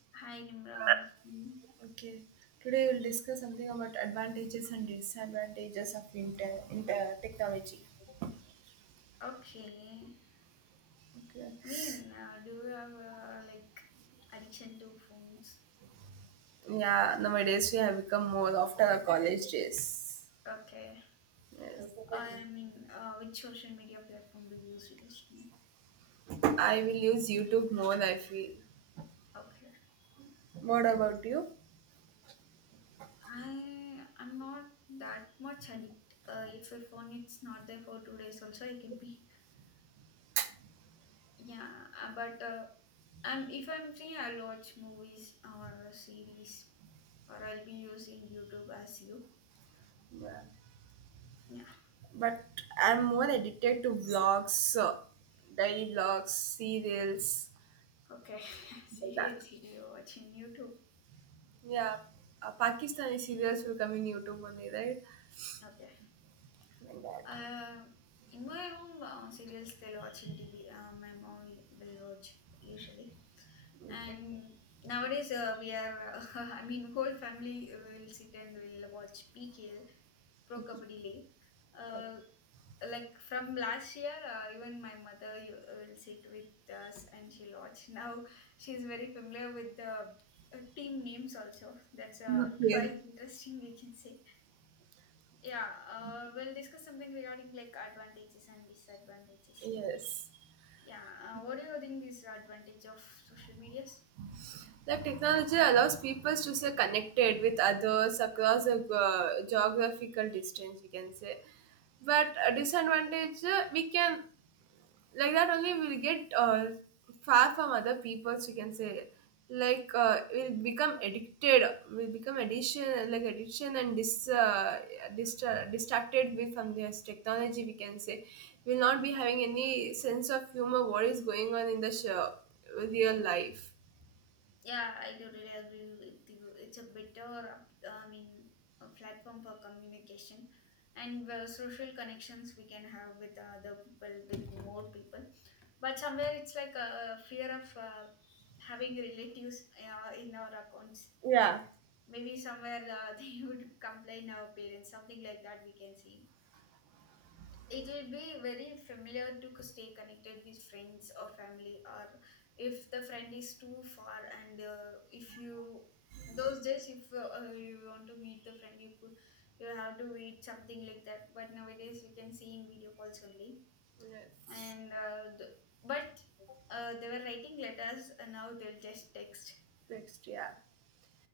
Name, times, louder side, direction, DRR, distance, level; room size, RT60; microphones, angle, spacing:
voice 1, 0.1-1.6 8.1-8.2 9.2-10.2 11.6-13.6 14.3-15.6 20.4-21.1 21.6-21.8 22.1-25.5 29.3-29.8 33.3-35.9 36.3-39.4 41.4-42.7 43.2-46.6 47.3-49.2 51.5-51.8 58.1-60.7 65.6-66.1 67.2-67.9 68.3-72.3 72.6-80.0 80.5-82.3 82.8-90.1 90.5-94.4 95.4-99.7 100.8-104.0 134.6-138.5 138.8-140.6 141.0-151.1 152.1-156.2 157.7-165.8 166.3-173.6 174.5-175.5 175.8-176.1 176.5-179.6, left 5 dB, 55° left, 5 dB, 2.5 m, -44 dB
voice 2, 2.7-7.8 8.2-8.3 11.4-12.0 16.6-19.9 21.6-22.2 26.3-28.5 30.2-30.3 30.5-31.5 40.4-40.5 50.1-50.5 52.1-52.4 52.7-55.0 55.6-57.4 59.0-59.3 61.6-62.0 62.4-65.6 66.8-67.2 73.8-73.9 92.3-92.9 99.6-100.2 104.3-111.4 112.0-114.2 115.1-116.8 117.3-119.0 119.5-132.3 132.7-133.6 151.2-151.6 165.3-165.4 166.2-166.3 174.0-174.3 174.6-174.7 179.9-180.5, right 9 dB, 80° right, 11 dB, 2.7 m, -32 dB
9.0 x 8.9 x 5.1 m, 0.39 s
omnidirectional pair, 4.0 m